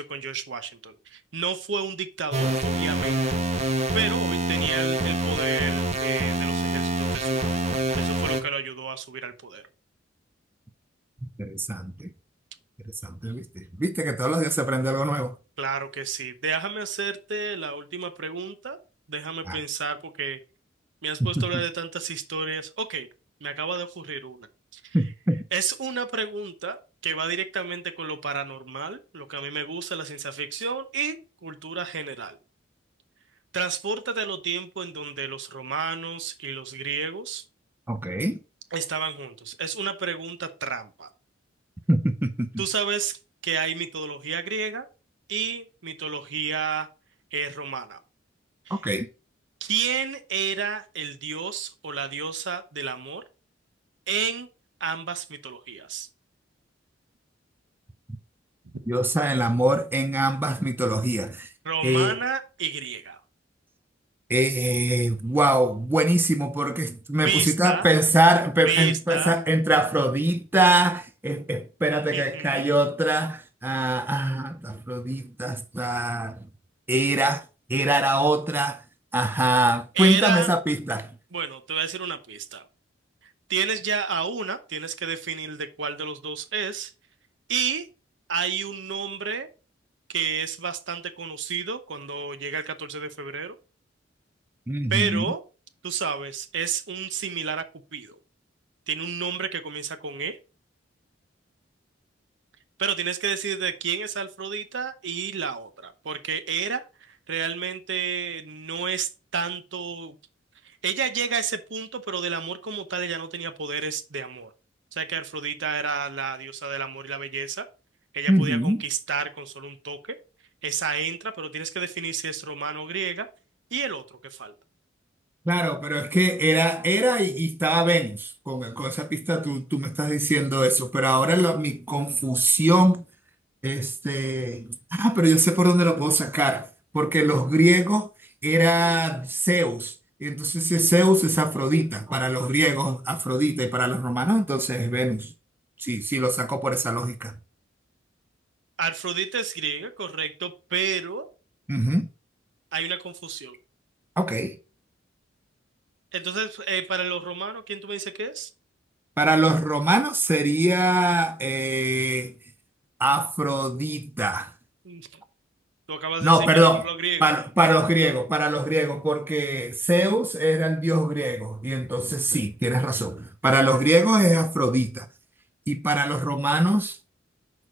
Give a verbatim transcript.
con George Washington. No fue un dictador, obviamente, pero tenía el, el poder eh, de los ejércitos de su. Eso fue lo que lo ayudó a subir al poder. Interesante. Interesante, ¿viste? ¿Viste que todos los días se aprende algo nuevo? Claro que sí. Déjame hacerte la última pregunta. Déjame ah. pensar porque me has puesto a hablar de tantas historias. Ok, me acaba de ocurrir una. Es una pregunta que va directamente con lo paranormal, lo que a mí me gusta, la ciencia ficción y cultura general. Transpórtate a los tiempos en donde los romanos y los griegos okay. estaban juntos. Es una pregunta trampa. Tú sabes que hay mitología griega y mitología eh, romana. Ok. ¿Quién era el dios o la diosa del amor en ambas mitologías? Diosa del amor en ambas mitologías. Romana eh, y griega. Eh, wow, buenísimo, porque me Vista, pusiste a pensar, pe- pensar entre Afrodita, eh, espérate que, que hay otra, ah, ah, Afrodita, hasta Hera, Hera era otra, ajá, cuéntame Hera, esa pista. Bueno, te voy a decir una pista. Tienes ya a una, tienes que definir de cuál de los dos es, y hay un nombre que es bastante conocido cuando llega el catorce de febrero. Uh-huh. Pero, tú sabes, es un similar a Cupido. Tiene un nombre que comienza con E. Pero tienes que decir de quién es Afrodita y la otra. Porque Hera realmente no es tanto... Ella llega a ese punto, pero del amor como tal ella no tenía poderes de amor. O sea que Afrodita era la diosa del amor y la belleza. Ella uh-huh. podía conquistar con solo un toque. Esa entra, pero tienes que definir si es romano o griega. Y el otro que falta. Claro, pero es que era, era y, y estaba Venus. Con, con esa pista tú, tú me estás diciendo eso. Pero ahora lo, mi confusión, este... Ah, pero yo sé por dónde lo puedo sacar. Porque los griegos era Zeus. Y entonces si Zeus es Afrodita. Para los griegos, Afrodita. Y para los romanos, entonces es Venus. Sí, sí, lo saco por esa lógica. Afrodita es griega, correcto, pero... Uh-huh. Hay una confusión. Ok. Entonces, eh, para los romanos, ¿quién tú me dices que es? Para los romanos sería eh, Afrodita. Tú acabas de no, decir perdón. Para los griegos. Para, para los griegos, para los griegos, porque Zeus era el dios griego. Y entonces sí, tienes razón. Para los griegos es Afrodita. Y para los romanos,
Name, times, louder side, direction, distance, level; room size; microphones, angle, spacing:
voice 1, 0.0-3.2 3.9-7.6 8.0-9.6 15.6-18.8 19.1-20.4 21.0-23.1 23.4-24.5 24.7-25.0 25.5-32.4 33.5-37.4 38.7-41.1 42.6-44.9 45.3-46.9 47.3-48.0 48.7-48.8 49.6-53.2 54.1-54.5 54.8-56.1 58.6-58.7 61.6-63.2 67.2-67.9 68.6-69.4 72.1-72.7 80.0-80.5 81.3-82.7 83.5-86.9 87.5-87.9 88.3-89.5 90.1-93.6 94.9-95.4 95.8-97.6 97.9-98.2 98.9-100.4 102.8-110.2 110.8-114.5 114.9-117.6 118.1-120.2 120.6-123.3 123.7-124.5 148.8-151.3 152.7-153.6 156.1-158.5 164.8-165.2 165.9-166.5 166.8-167.4, right 6 dB, 75° right, 0.8 m, -30 dB
atari punk console, 2.3-8.4, right 1 dB, 35° right, 1.0 m, -26 dB
voice 2, 11.2-12.1 13.0-15.3 19.5-19.6 21.4-21.6 24.9-25.4 37.9-38.4 41.9-42.6 48.7-49.1 58.9-61.5 61.8-62.1 64.3-76.5 76.9-77.4 77.7-78.8 79.1-81.1 94.7-95.3 118.3-118.8 125.5-133.0 133.6-136.7 136.9-138.1 138.4-139.9 140.2-145.3 145.8-147.3 151.7-152.1 154.2-154.6 159.2-162.3 163.0-164.5 166.2-166.8 167.2-175.1 175.7-177.0, right 1 dB, 10° right, 0.5 m, -23 dB
6.3 x 4.8 x 4.9 m
head